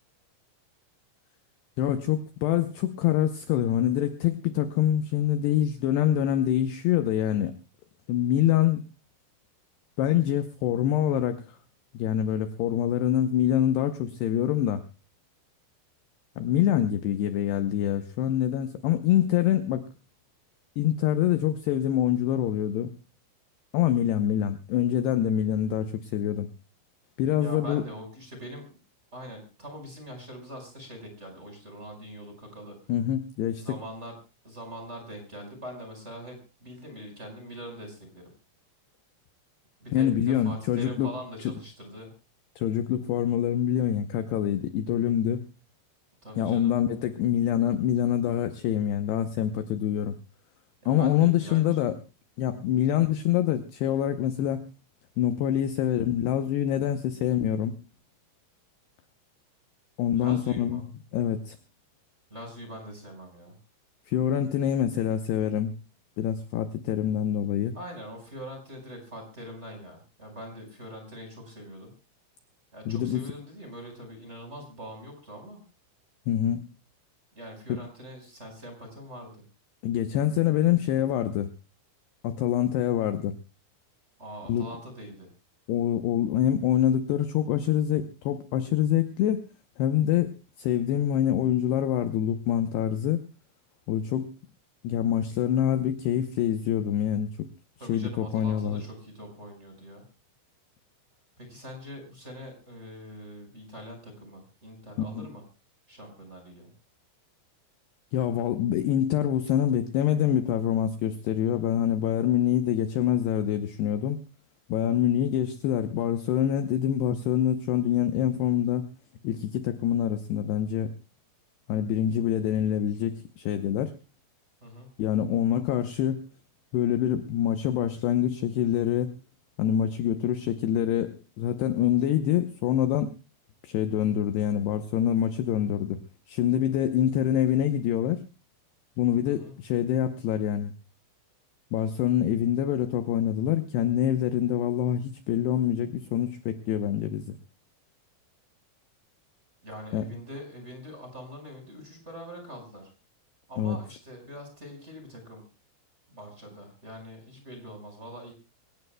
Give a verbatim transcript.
Ya çok bazı çok kararsız kalıyorum. Hani direkt tek bir takım şeyinde değil, dönem dönem değişiyor da yani. Milan bence forma olarak, yani böyle formalarının Milan'ı daha çok seviyorum da ya Milan gibi gibi geldi ya şu an nedense. Ama Inter'in bak, Inter'de de çok sevdiğim oyuncular oluyordu. Ama Milan Milan. Önceden de Milan'ı daha çok seviyordum. Biraz Ya da ben de bu. o işte benim aynen tam o bizim yaşlarımıza aslında şey denk geldi. O işte Ronaldinho'lu, Kakalı Hı hı. Ya işte zamanlar zamanlar denk geldi. Ben de mesela hep bildim bilir kendim Milan'ı desteklerim. Bir yani de bir de biliyorsun Fatih Terim çocukluk falan da ç- çalıştırdı. çocukluk formalarımı biliyorsun ya, Kakalıydı, idolümdü. Tabii Ya canım. ondan bir tek Milan'a Milan'a daha şeyim, yani daha sempati duyuyorum. E Ama Ben onun de yani dışında da, ya Milan dışında da şey olarak mesela Napoli'yi severim. Lazio'yu nedense sevmiyorum. Ondan sonra Lazio'yu mu? evet, Lazio'yu ben de sevmem ya. Fiorentina'yı mesela severim. Biraz Fatih Terim'den dolayı. Aynen o Fiorentina direkt Fatih Terim'den ya. Ya ben de Fiorentina'yı çok seviyordum. Ya Bir çok de bu seviyordum dediğim böyle tabii inanılmaz bağım yoktu ama hı hı. yani Fiorentina'ya sen sempatim vardı. Geçen sene benim şeye vardı. Atalanta'ya vardı. Aa Lu- Atalanta değildi. O, o- hem oynadıkları çok aşırı zevk, top aşırı zevkli, hem de sevdiğim hani oyuncular vardı, Lukman tarzı. O çok, ya maçlarını harbi keyifle izliyordum, yani çok Tabii şey bir canım top Atalanta da oynuyorlardı. çok iyi top oynuyordu ya. Peki sence bu sene eee, bir İtalyan takımı Inter Hı hı. alır mı Şampiyonlar Ligi'ni? Ya val- Inter bu sene beklemediğim bir performans gösteriyor. Ben hani Bayern Münih'i de geçemezler diye düşünüyordum. Bayern Münih'i geçtiler. Barcelona dedim. Barcelona şu an dünyanın en formda ilk iki takımın arasında. Bence hani birinci bile denilebilecek şeydeler. Hı hı. Yani ona karşı böyle bir maça başlangıç şekilleri, hani maçı götürüş şekilleri, zaten öndeydi. Sonradan şey döndürdü, yani Barcelona maçı döndürdü. Şimdi bir de Inter'in evine gidiyorlar. Bunu bir Hı de hı. şeyde yaptılar yani. Barcelona'nın evinde böyle top oynadılar. Kendi evlerinde vallahi hiç belli olmayacak bir sonuç bekliyor bence bizi. Yani Ya, evinde evinde adamların evinde üç üç berabere kaldılar. Ama evet. işte biraz tehlikeli bir takım Barça'da. Yani hiç belli olmaz. Vallahi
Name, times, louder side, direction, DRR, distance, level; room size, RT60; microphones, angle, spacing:
voice 1, 1.8-7.5 8.1-8.9 10.0-11.6 11.9-14.8 16.4-19.9 20.8-23.0 23.7-26.5 27.2-27.8 32.9-33.6 39.9-41.1 42.6-45.5 46.4-50.2 50.9-52.0 52.4-54.6 55.2-57.8 60.0-60.9 61.1-61.6 64.1-65.8 66.2-67.8 72.9-73.3 76.3-76.7 79.8-81.5 82.2-83.4 84.5-84.7 85.7-89.4 89.8-93.2 93.9-94.3 94.8-97.5 97.9-98.8 105.0-105.3 108.1-114.2 114.7-118.9 119.2-120.9 121.7-124.0 125.0-126.3 126.7-129.1 129.6-133.1 133.6-138.2 139.0-140.7 141.7-147.4 149.9-150.1 153.6-153.8, left 10 dB, 85° left, 9 dB, 2.4 m, -25 dB
voice 2, 27.4-28.8 29.1-32.8 33.5-34.2 34.4-38.3 39.8-42.1 46.2-46.7 50.8-51.9 60.1-60.8 62.3-63.6 67.7-71.9 72.7-75.7 77.3-79.4 84.2-85.3 97.8-100.0 101.4-105.4 105.9-106.7 124.6-124.9 139.2-139.5 149.6-152.9 153.5-155.4 156.1-158.3, equal, 15° right, 3 dB, 4.4 m, -43 dB
26.0 x 17.5 x 2.2 m, 0.30 s
omnidirectional pair, 5.9 m